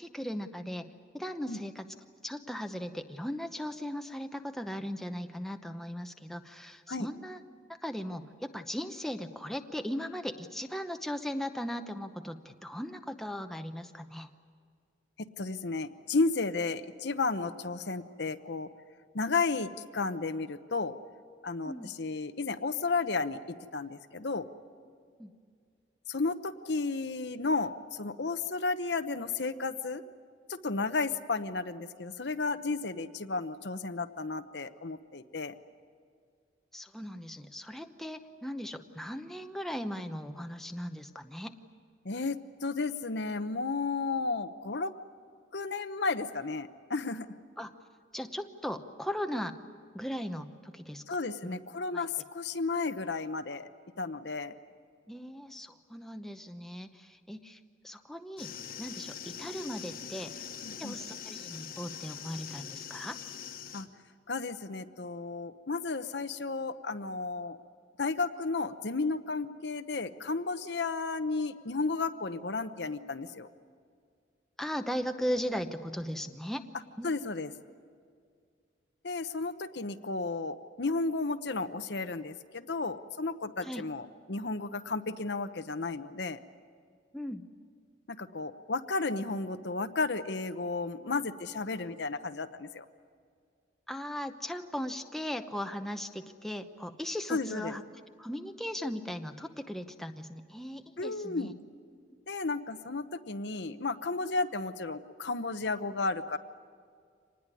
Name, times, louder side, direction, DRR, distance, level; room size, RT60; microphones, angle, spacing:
voice 1, 0.0-1.9 2.2-7.4 7.8-14.3 21.6-21.9 25.2-25.3 36.7-41.5 47.6-47.7 48.1-49.6 49.9-51.2 51.4-51.6 51.9-52.1 55.1-58.5 58.8-60.4 60.8-63.2 74.6-76.6 77.0-77.1 83.6-83.9 87.1-87.5 93.9-97.8 98.2-101.5, equal, ahead, 6 dB, 0.8 m, -38 dB
voice 2, 15.2-18.7 19.1-20.9 21.4-24.5 26.1-30.0 30.5-35.5 42.0-44.9 45.5-47.3 51.1-53.7 54.0-54.5 60.6-61.0 63.7-63.9 64.3-67.6 68.0-73.5 77.0-77.5 79.0-86.4 88.1-92.8 97.3-97.8 101.0-101.5 102.3-106.4, left 3 dB, 65° left, 10 dB, 0.9 m, -33 dB
sound 1, 58.4-63.9, left 8 dB, 50° left, 1.4 m, -43 dB
26.0 x 20.0 x 9.8 m, 2.1 s
head